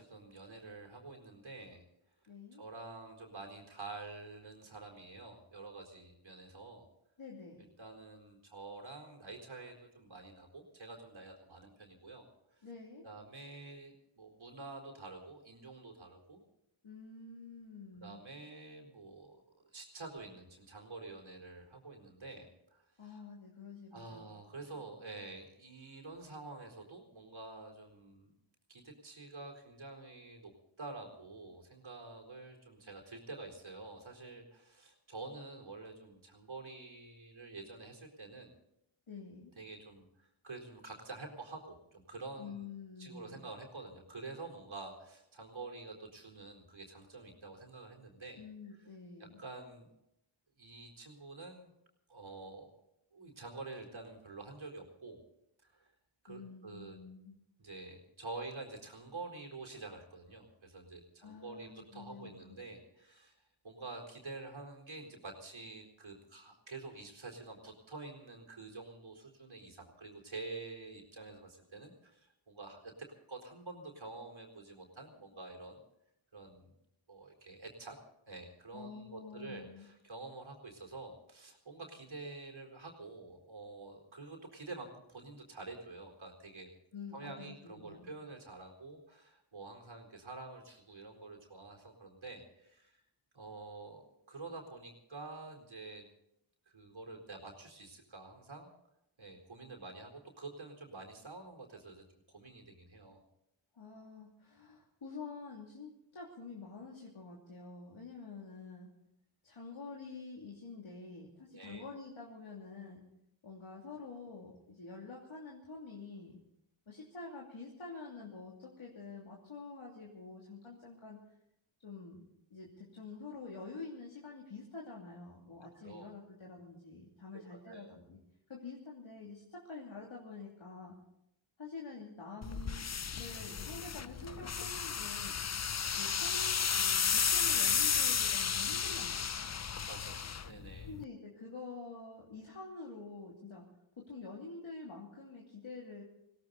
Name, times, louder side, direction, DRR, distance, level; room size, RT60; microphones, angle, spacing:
voice 1, 0.0-1.8 2.6-6.9 7.8-12.3 12.6-12.7 13.0-16.4 18.0-19.4 19.7-23.2 23.9-28.3 28.7-30.5 30.8-38.6 39.6-42.7 43.0-48.9 49.4-49.9 50.6-51.7 52.1-52.7 53.1-55.2 55.6-55.9 56.2-57.0 57.6-63.4 63.6-75.8 76.3-76.7 77.1-78.0 78.3-86.7 87.1-93.0 93.3-96.0 96.7-98.7 99.2-103.2 111.5-111.8 125.8-126.1 127.3-127.9 139.8-140.9, right 3 dB, 70° right, 1 dB, 4.2 m, -48 dB
voice 2, 2.3-2.6 7.2-7.7 12.6-13.0 16.8-18.2 23.0-24.3 39.1-39.5 42.4-43.4 48.4-49.4 56.3-57.4 61.2-62.5 78.7-79.9 86.9-88.1 103.7-108.9 109.4-113.0 113.4-116.4 116.9-121.2 121.8-128.2 128.5-130.9 131.6-132.8 133.1-135.4 135.9-139.5 140.9-143.6 144.1-146.0, left 4 dB, 70° left, -3 dB, 2.9 m, -48 dB
Dry Erase Slow, 132.4-141.0, left 7 dB, 35° left, 0.5 m, -33 dB
20.5 x 16.5 x 4.1 m, 0.80 s
cardioid pair, 45°, 49 cm